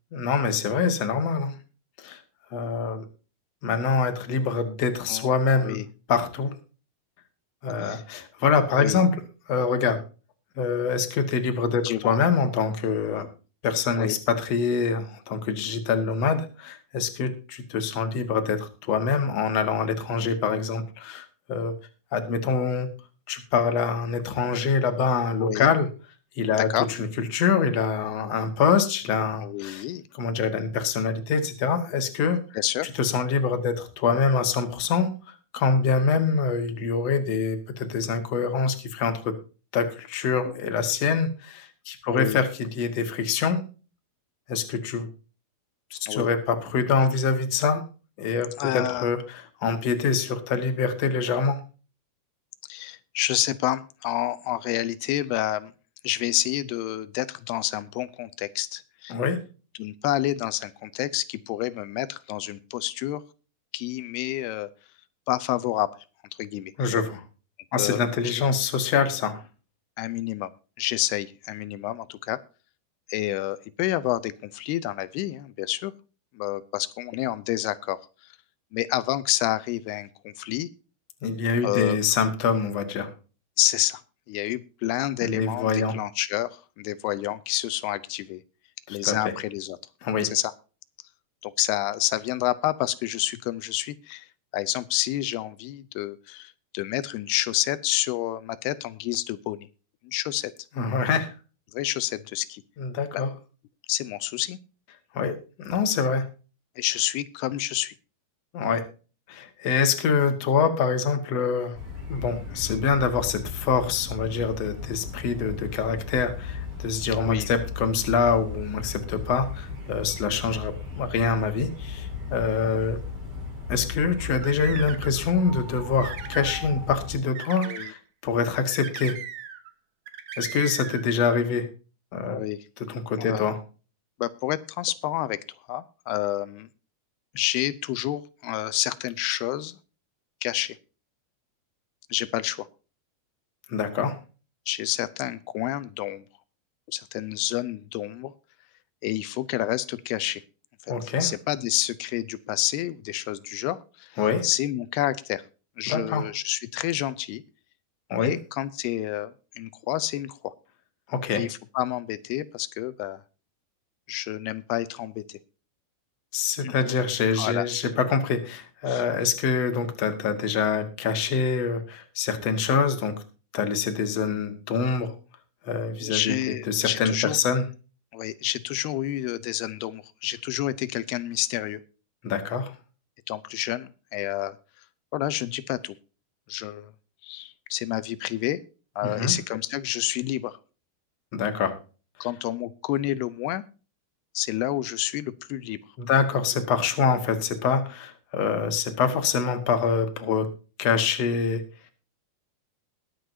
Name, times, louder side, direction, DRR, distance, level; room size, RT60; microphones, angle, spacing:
voice 1, 0.1-1.5 2.0-2.2 2.5-3.1 3.6-5.8 6.1-6.6 7.6-9.2 9.5-10.0 10.6-13.3 13.6-21.7 22.1-22.9 23.3-25.9 26.4-29.8 30.1-32.4 32.8-39.3 39.7-43.6 44.5-45.1 45.9-47.8 48.2-51.6 59.1-59.4 66.8-67.2 67.7-69.4 81.2-83.1 85.2-86.0 88.9-89.3 90.0-90.3 100.8-101.3 102.8-103.3 105.1-106.3 108.5-108.8 109.3-111.8 112.1-123.0 123.7-129.2 130.4-131.7 132.1-132.4 132.8-133.6 143.7-144.2 150.9-151.3 154.2-154.5 155.9-156.2 158.1-158.3 161.1-161.4 166.3-173.1 173.5-175.2 175.6-176.4 176.7-177.6 182.2-182.7 189.0-189.3 191.3-191.7 196.0-200.5 200.8-201.6, left 5 dB, 50° left, 6 dB, 2.3 m, -25 dB
voice 2, 5.5-5.9 7.8-8.0 8.7-9.0 11.8-12.2 14.0-14.2 25.4-25.7 26.5-26.9 29.4-30.0 32.6-32.9 42.1-42.4 46.1-46.3 48.6-49.1 52.7-55.7 56.0-59.1 59.8-63.2 63.7-64.7 65.3-65.9 66.4-66.7 67.8-68.0 70.0-70.5 70.8-72.4 73.1-75.9 76.4-78.0 78.7-80.7 81.6-82.0 83.6-84.0 84.3-88.4 88.9-89.8 90.2-90.5 91.4-94.3 94.5-99.7 100.0-100.5 101.7-102.6 103.9-104.6 106.8-107.9 117.2-117.5 122.6-122.7 127.6-127.9 132.3-132.6 133.2-133.5 134.2-135.4 135.7-136.7 137.4-139.8 140.4-140.8 142.1-142.7 144.7-146.2 146.9-148.3 149.0-150.4 151.0-155.4 155.8-157.4 158.1-160.5 161.4-163.2 164.1-165.4 166.6-166.7 167.3-167.7 168.9-169.0 176.0-177.4 178.1-181.8 183.3-184.6 185.1-186.0 186.5-186.9 187.2-188.6 189.0-190.6 192.2-193.6 194.4-195.8, left 15 dB, 85° left, 15 dB, 2.7 m, -29 dB
sound 1, 111.7-127.2, left 5 dB, 25° right, 5.9 m, -36 dB
sound 2, 124.2-125.2 125.7-126.6 127.4-127.9 128.7-129.7 130.1-131.0, right 9 dB, 65° right, 2.4 m, -37 dB
21.0 x 7.8 x 2.7 m, 0.34 s
omnidirectional pair, 4.5 m